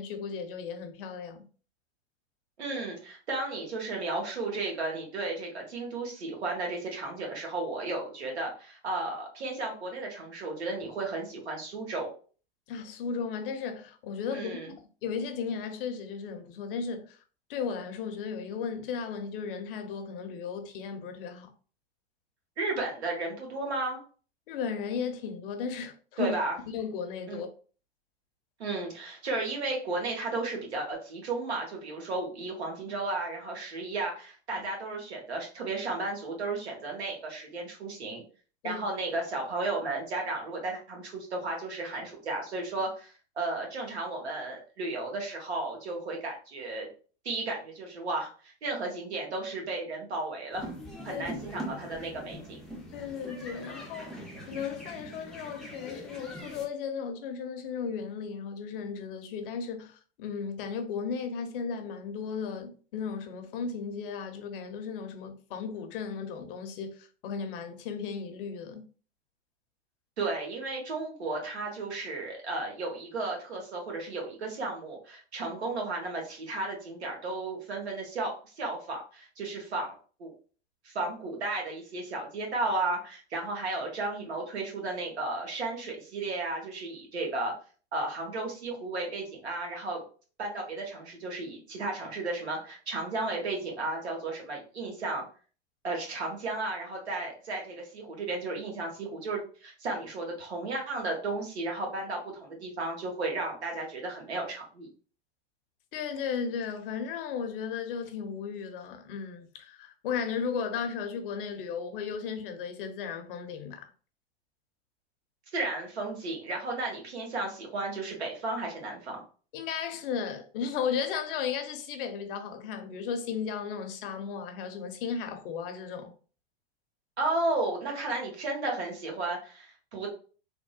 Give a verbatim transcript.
菊姑姐就也很漂亮。嗯，当你就是描述这个你对这个京都喜欢的这些场景的时候，我有觉得，呃，偏向国内的城市，我觉得你会很喜欢苏州。啊，苏州嘛，但是我觉得国内嗯。有一些景点它确实就是很不错，但是对我来说，我觉得有一个问最大的问题就是人太多，可能旅游体验不是特别好。日本的人不多吗？日本人也挺多，但是我觉得对吧？没有国内嗯。多。嗯，就是因为国内它都是比较集中嘛，就比如说五一黄金周啊，然后十一啊，大家都是选择特别上班族都是选择那个时间出行。然对。后那个小朋友们，家长如果带他们出去的话，就是寒暑假。所以说，呃，正常我们旅游的时候就会感觉第一感觉就是，哇，任何景点都是被人包围了，很难欣赏到它的那个美景。对对对，然后可能像你说这种特别是那种苏州那些那种就真的是那种园林，然后就是很值得去。但是，嗯，感觉国内它现在蛮多的那种什么风情街啊，就是感觉都是那种什么仿古镇那种东西，我感觉蛮千篇一律的。对，因为中国它就是呃有一个特色，或者是有一个项目成功的话，那么其他的景点儿都纷纷的效效仿，就是仿古仿古代的一些小街道啊，然后还有张艺谋推出的那个山水系列啊，就是以这个呃杭州西湖为背景啊，然后搬到别的城市，就是以其他城市的什么长江为背景啊，叫做什么印象。呃，长江啊，然后在在这个西湖这边就是印象西湖，就是像你说的同样的东西，然后搬到不同的地方，就会让大家觉得很没有诚意。对对对，反正我觉得就挺无语的。嗯，我感觉如果到时候去国内旅游，我会优先选择一些自然风景吧。自然风景，然后那你偏向喜欢就是北方还是南方？应该是，我觉得像这种应该是西北的比较好看，比如说新疆那种沙漠啊，还有什么青海湖啊这种。哦，那看来你真的很喜欢不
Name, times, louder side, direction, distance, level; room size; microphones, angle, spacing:
voice 1, 0.0-1.4 12.7-14.7 15.0-17.2 17.5-21.5 24.5-26.3 26.7-27.5 34.5-34.7 38.6-38.8 51.1-51.3 52.9-68.9 105.9-113.9 119.5-126.1, left 6 dB, 55° left, 0.7 m, -35 dB
voice 2, 2.6-12.1 14.3-14.7 22.6-24.0 26.2-26.5 27.3-27.4 28.6-38.2 38.6-46.9 47.2-50.7 51.0-52.6 70.2-80.3 80.8-87.5 87.9-90.0 90.4-95.2 95.8-104.9 115.5-119.2 127.2-130.1, right 2 dB, 85° right, 1.2 m, -34 dB
sound 1, 50.5-56.7, equal, ahead, 0.5 m, -42 dB
3.5 x 2.1 x 2.3 m
hypercardioid pair, 110°, 32 cm